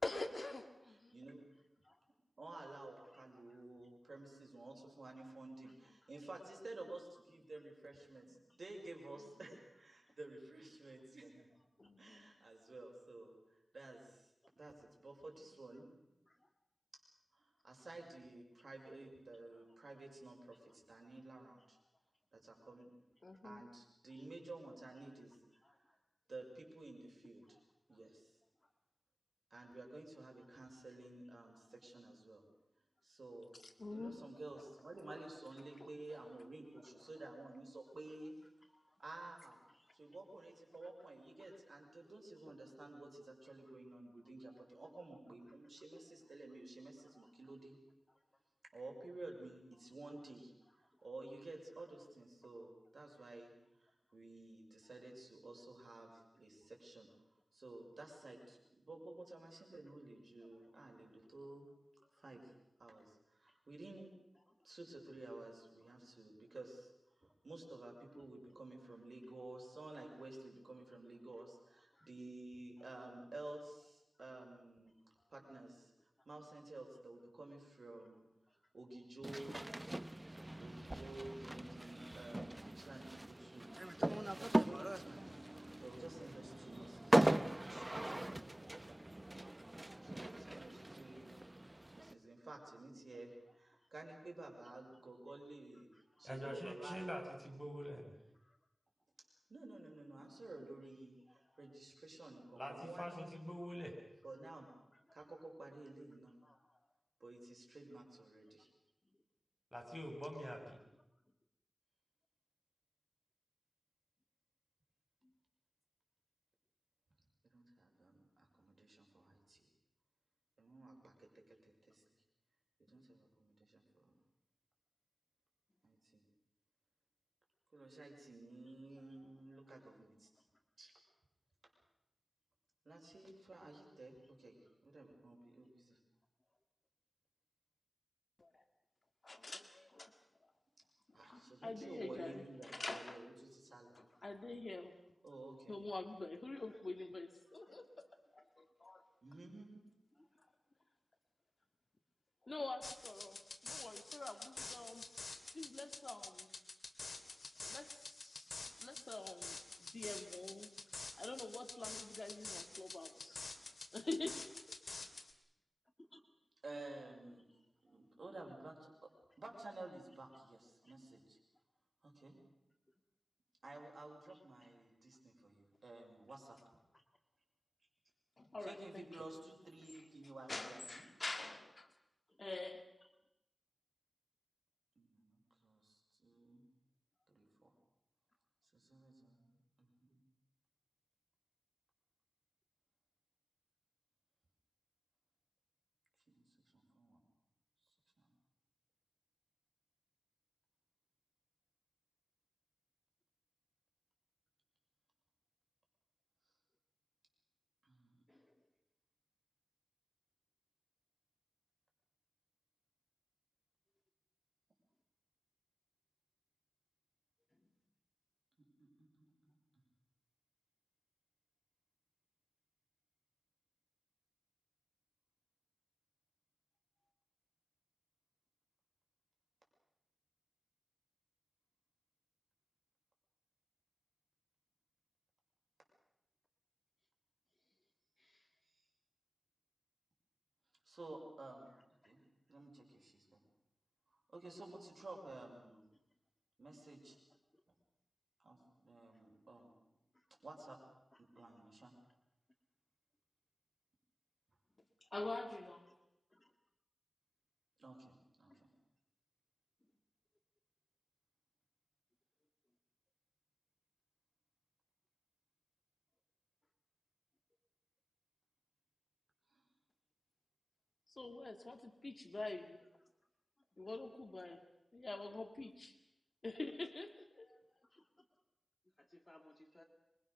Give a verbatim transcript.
you know, won't allow kind premises will also for any funding. In fact, instead of us to give them refreshments, they gave us the refreshments as well. So that's that's it. But for this one, aside the private the private non-profits that need around that are coming, mm-hmm. and the major ones I need is the people in the field, yes. And we are going to have a counseling um, section as well. So, mm-hmm. you know, some girls, when they manage to only pay and ring push, so that one you so pay, ah, so you work on it for what point you get, and they don't even understand what is actually going on within their body. Oh, come on, baby, she messes telling me, she messes my kilo day, or period me, it's one day, or you get all those things. So that's why we decided to also have a section. So that side, but what I'm saying, you ah, to five hours. Within two to three hours, we have to, because most of our people will be coming from Lagos. Someone like West will be coming from Lagos. The um, health um, partners, Mouth Center Health, that will be coming from Ogijo, Ogijo, um, just send us to us. In fact, in it here, can you be Baba Gogoli? No, no, no, no, no. I'm sorry, Lori registration. But now, Kakoko Padi no. But it is trademarked already. Lati o gbọ́ mi àbí. They don't have um, accommodation for I T. They don't have packet test. They don't have accommodation for I T. Because I T in local government. Let's see if I hit there. Okay, whatever. I'll be busy. I did hear. I did hear. Oh, okay. So one day, who you with the best? No, I sorrow. No worry, sorry. Um, please let's um, let's let's um, D M O. I don't know what language you guys use on Clubhouse. um, oh, that back back channel is back. Yes, message. Okay. I will, I will drop my this thing for you. Um, WhatsApp. All right. If it plus two three, give you one. Uh. Plus two, three, four. So seven. Mm-hmm. Section four one. Section. So, um, let me check if she's there. Okay, so I'm going to drop um message of um, um WhatsApp line, Michelle. I want you know. Okay, okay. So Wes, what to pitch by? You want to go by? Yeah, we're going to pitch.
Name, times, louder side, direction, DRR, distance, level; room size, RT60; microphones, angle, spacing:
voice 1, 0.0-1.2 11.8-12.3 23.2-23.6 33.6-34.2 35.8-35.9 138.4-138.6 139.2-140.1 141.1-143.2 143.9-144.9 145.7-147.9 148.3-149.0 152.4-155.0 155.5-156.5 157.6-158.5 158.8-160.7 161.2-163.4 163.9-164.5 178.4-179.1 180.5-181.9 182.4-182.8 255.0-255.9 271.1-272.8 273.8-274.6 274.9-275.9 276.4-277.6, left 2 dB, 45° left, 6 dB, 2.2 m, -46 dB
voice 2, 0.9-1.4 2.4-11.6 12.0-13.4 13.7-14.3 14.6-15.9 17.3-21.8 22.3-22.9 23.4-25.4 26.3-27.6 27.9-28.3 29.5-32.4 33.0-33.6 33.9-38.3 39.0-39.6 39.9-47.8 48.7-50.5 50.8-57.1 57.5-61.6 62.1-62.5 62.8-64.1 64.6-66.9 67.2-74.9 75.3-75.9 76.3-78.2 78.7-79.6 80.3-85.2 85.5-89.0 90.0-95.9 96.2-97.0 99.5-103.4 104.2-104.7 105.1-106.3 107.2-108.7 117.5-119.6 120.6-122.0 122.8-124.1 125.8-126.2 127.7-130.3 130.8-130.9 132.8-134.6 134.8-136.0 141.1-143.9 145.2-145.7 147.7-147.8 149.2-149.8 166.6-167.4 167.8-169.1 169.4-171.4 172.0-172.4 173.6-176.6 178.6-181.0 185.0-186.6 187.3-187.7 188.7-190.2 196.3-196.5 196.7-197.2 198.2-198.3 207.8-208.2 218.6-219.5 240.8-241.7 242.1-242.2 242.5-243.4 244.3-245.8 246.6-247.2 248.4-249.7 250.4-250.8 251.2-251.9 257.8-258.7 269.5-269.6, right 2 dB, 70° right, 1 dB, 6.4 m, -53 dB
sound 1, 79.2-92.1, right 1 dB, 20° right, 1.0 m, -39 dB
voice 3, 96.2-98.1 102.5-103.9 109.7-110.8, equal, ahead, 1 dB, 6.9 m, -45 dB
sound 2, 152.8-165.3, left 3 dB, 70° left, 2.5 m, -49 dB
voice 4, 279.1-279.8, left 1 dB, 25° left, 5 dB, 2.0 m, -65 dB
25.5 x 23.5 x 6.7 m, 0.84 s
wide cardioid pair, 85°, 0 cm